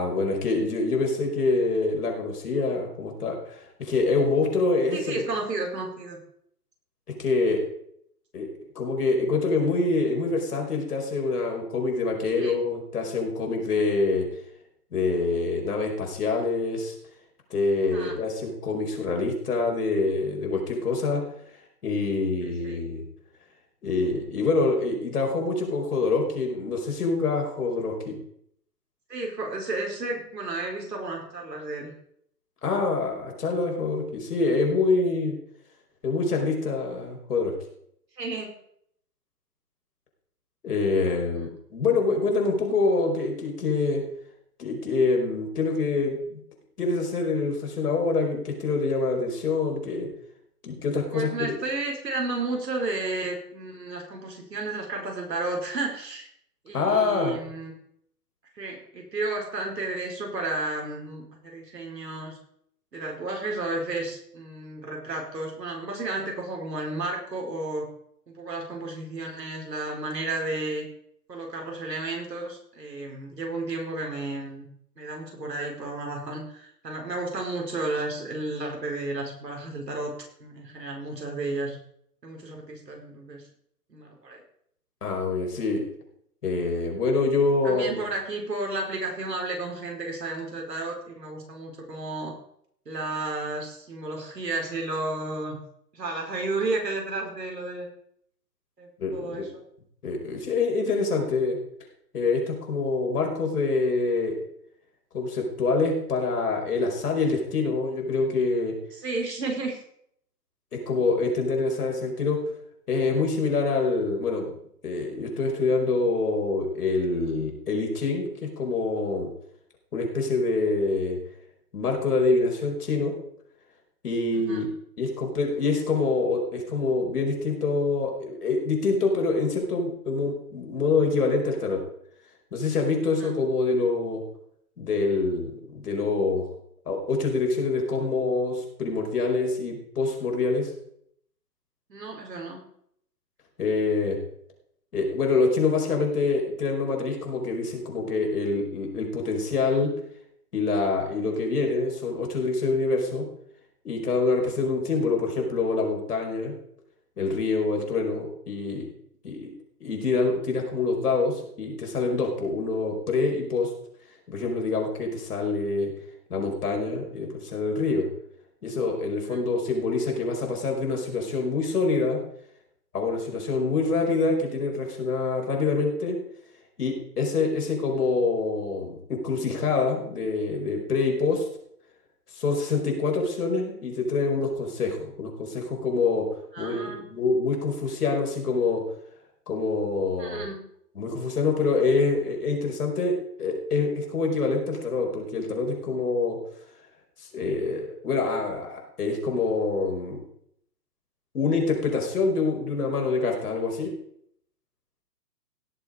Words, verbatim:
Ah, bueno, es que yo, yo pensé que la conocía, cómo está. Es que es un monstruo, Sí, sí, es es, conocido, es conocido. es que eh, como que encuentro que es muy, muy versátil, te hace una- un cómic de Sí, vaquero, te hace un cómic de, de naves espaciales, te, te mm, hace un cómic surrealista de, de cualquier cosa. sí, sí. Y, y, y bueno, y, y trabajó mucho con Jodorowsky, no sé si busca Jodorowsky. Sí, jo- ese, ese- bueno, he visto algunas charlas de él. Ah, charla de Jodorowsky, sí, es muy, es muy charlista Jodorowsky. Eh, bueno, cu- cuéntame un poco qué, qué, qué, qué- qué, mm, qué es lo que quieres hacer en ilustración ahora, qué, qué estilo te llama la atención, qué, qué, qué otras Pues cosas me quieres. estoy inspirando mucho de mm, las composiciones de las cartas del tarot. Y Ah, mm, sí, y tiro bastante de eso para mm, hacer diseños de tatuajes o a veces mm, retratos. Bueno, básicamente cojo como el marco o un poco las composiciones, la manera de colocar los elementos. Eh, llevo un tiempo que me, me da mucho por ahí por alguna razón. O sea, me, me gusta mucho las- el arte de las barajas del tarot en general, muchas de ellas, de muchos artistas, entonces me va por ahí. ah, muy bien, sí. Eh, bueno, También yo, por aquí, por la aplicación, hablé con gente que sabe mucho de tarot y me gusta mucho como las simbologías y lo, o sea, la sabiduría que hay detrás de lo de, de eh, todo de- eso. eh, sí, es interesante. Eh, estos como marcos de conceptuales para el azar y el destino, yo creo que Sí, sí, es como entender el azar y el destino, es muy similar al, bueno, eh, yo estoy estudiando el, el I Ching, que es como una especie de marco de adivinación chino, ujú, y, y es, comple- y es como, es como bien distinto, eh, eh, distinto, pero en cierto mo- modo equivalente al tarot. No sé si has visto eso ujú. como de lo, del, de los ocho direcciones del cosmos primordiales y postmordiales. No, eso no. Eh, eh, bueno, los chinos básicamente crean una matriz como que dicen como que el, el potencial y, la, y lo que viene son ocho direcciones del universo y cada una representa un símbolo, por ejemplo, la montaña, el río, el trueno, y, y, y tiran- tiras como unos dados y te salen dos, po, uno pre y post. Por ejemplo, digamos que te sale la montaña y después te sale el río. Y eso en el Ujú, fondo simboliza que vas a pasar de una situación muy sólida a una situación muy rápida que tiene que reaccionar rápidamente y ese, ese como encrucijada de, de pre y post son sesenta y cuatro opciones y te traen unos consejos, unos consejos como muy, ah, muy, muy confucianos, así como, como mm, muy confucianos, pero es, es interesante, eh, es, es como equivalente al tarot, porque el tarot es como, eh, bueno, ah, es como una interpretación de, un- de una mano de cartas, algo así.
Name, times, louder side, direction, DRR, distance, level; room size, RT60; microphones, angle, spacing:
voice 1, 0.0-5.2 7.2-7.6 8.3-8.5 8.7-14.2 14.9-16.9 17.5-21.2 21.8-23.0 23.8-28.2 32.6-35.3 36.0-37.5 40.6-44.0 44.6-46.4 46.8-50.1 50.6-51.6 56.7-57.4 85.0-85.8 86.4-87.9 99.0-99.4 100.0-101.6 102.1-104.4 105.1-108.7 110.9-112.4 112.9-114.5 114.8-119.3 119.9-121.2 121.7-123.1 124.0-124.7 125.0-131.8 132.5-134.2 134.8-136.5 136.9-140.7 143.6-144.2 144.9-149.9 150.5-153.3 153.8-156.5 157.2-158.9 159.2-159.5 159.8-163.7 164.3-165.9 166.3-168.1 168.6-172.2 172.9-176.2 176.8-181.4 182.3-186.3 186.6-188.8 189.5-190.4 191.0-196.4 197.3-200.2 201.3-203.9, left 3 dB, 65° left, 1 dB, 5.0 m, -26 dB
voice 2, 4.9-6.2 12.3-12.5 17.9-18.2 22.4-22.8 29.1-31.9 38.2-38.5 41.3-41.5 51.1-56.3 56.6-57.8 58.6-62.4 62.9-67.9 68.3-70.8 71.3-74.7 75.0-80.1 80.4-81.8 82.2-83.4 83.9-84.4 87.6-92.3 92.8-95.6 95.9-97.9 98.8-99.6 108.9-109.8 124.3-124.6 133.2-133.3 141.9-142.6 169.3-169.5 186.5-187.0 190.2-190.6, right 2 dB, 80° right, 1 dB, 4.9 m, -32 dB
17.0 x 7.5 x 5.1 m, 0.69 s
hypercardioid pair, 145°, 49 cm